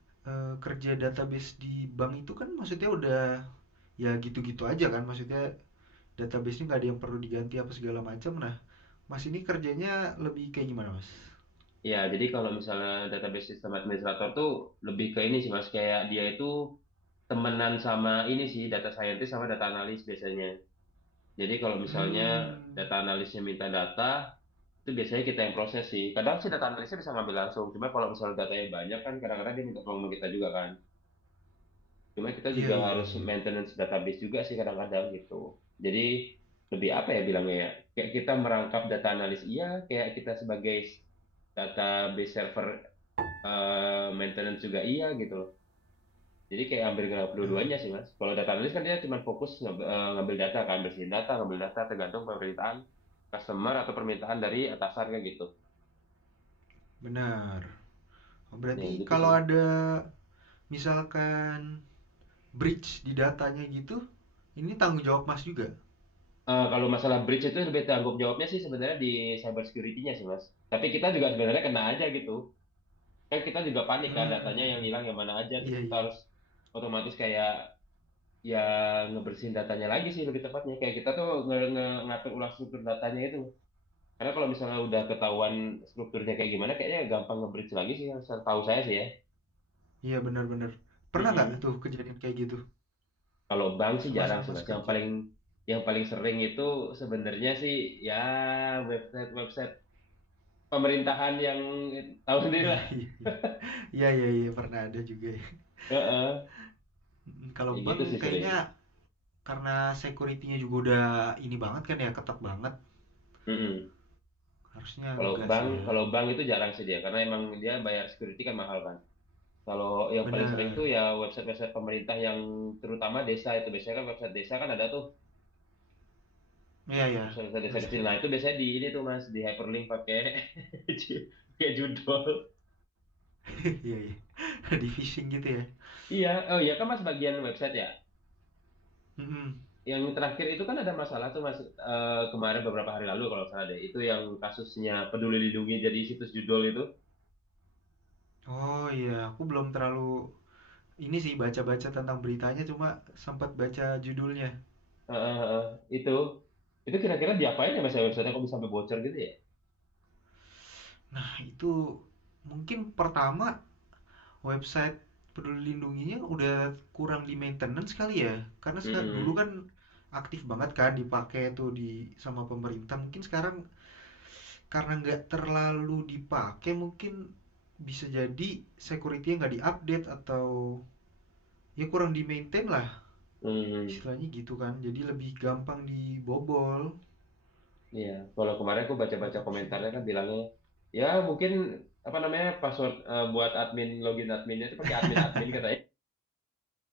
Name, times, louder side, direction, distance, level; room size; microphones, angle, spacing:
voice 1, 0.2-3.5 4.0-5.5 6.2-8.6 9.1-11.3 21.9-22.8 32.5-33.3 47.4-47.6 57.0-57.8 58.5-60.1 60.7-61.8 62.5-64.1 64.6-65.8 74.1-74.8 75.6-76.0 90.0-90.7 91.1-92.6 94.1-94.5 102.6-103.0 103.6-106.1 106.6-106.7 107.3-108.7 109.5-112.7 114.7-116.0 120.2-120.7 126.9-127.4 127.7-128.0 133.4-136.2 139.2-139.5 148.5-150.3 150.6-154.6 160.5-162.0 162.4-163.6 164.2-164.9 165.4-169.6 170.1-177.3 177.8-180.8 181.8-183.0 183.9-187.0 189.6-189.8 194.8-195.4, right 2 dB, 85° right, 1.1 m, -32 dB
voice 2, 11.8-16.8 17.3-20.6 21.4-24.3 24.9-30.8 32.2-35.5 35.8-36.3 36.7-41.0 41.6-42.9 43.4-45.5 46.5-52.8 53.3-55.5 58.7-59.3 66.5-72.5 73.3-76.2 76.7-77.7 78.4-83.5 84.2-89.2 91.2-91.5 93.5-95.2 95.7-99.8 100.7-102.9 103.2-103.6 105.9-106.5 107.7-108.6 113.5-113.9 115.2-119.0 119.7-125.1 127.4-131.3 131.6-132.5 136.1-138.0 139.9-146.9 155.1-156.4 156.9-159.3 168.8-169.3 183.4-184.0 187.9-190.5 190.9-195.7, left 2 dB, 15° left, 0.5 m, -31 dB
sound 1, 43.2-45.7 46.0-46.9 47.5-47.9, right 5 dB, 50° right, 0.5 m, -44 dB
4.3 x 2.5 x 3.9 m
head